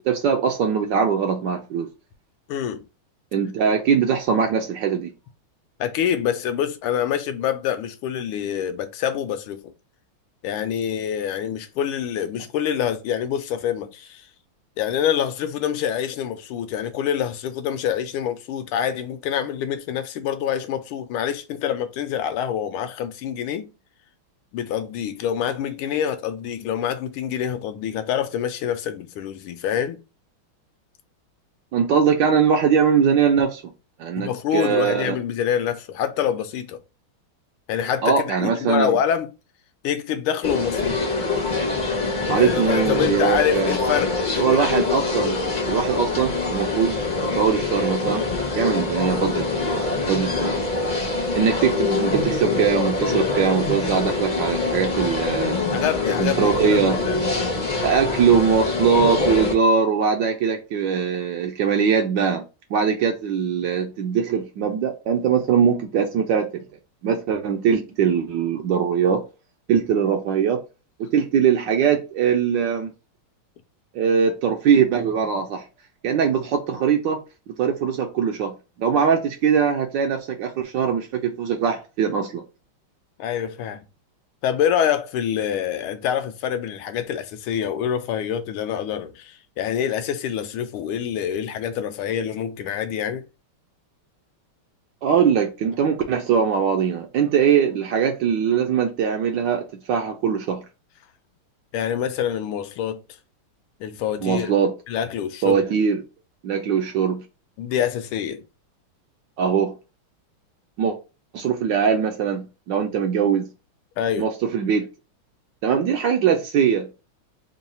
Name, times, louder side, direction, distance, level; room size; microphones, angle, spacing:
voice 1, 0.0-1.9 3.3-5.1 31.7-33.7 34.0-35.2 38.0-39.0 42.3-43.8 44.4-48.2 48.6-50.5 51.4-55.6 56.2-57.0 57.8-62.4 62.7-66.6 67.0-69.2 69.7-70.6 71.0-72.9 73.9-75.6 76.0-77.2 77.5-82.4 95.0-100.6 104.2-104.7 105.4-106.0 106.4-107.2 109.4-109.7 110.8-111.0 111.3-113.5 114.2-114.9 115.6-116.9, right 7 dB, 75° right, 1.1 m, -21 dB
voice 2, 2.5-2.8 5.8-9.7 10.4-14.3 14.8-23.7 24.5-30.0 34.2-36.8 37.7-39.3 39.8-41.1 42.4-44.7 55.7-57.2 83.2-83.8 84.4-93.3 101.7-103.0 103.8-104.5 104.9-105.6 107.6-108.4 114.0-114.3, left 9 dB, 85° left, 1.5 m, -26 dB
sound 1, 40.4-59.5, left 3 dB, 50° left, 0.5 m, -24 dB
3.6 x 2.3 x 4.0 m
omnidirectional pair, 2.4 m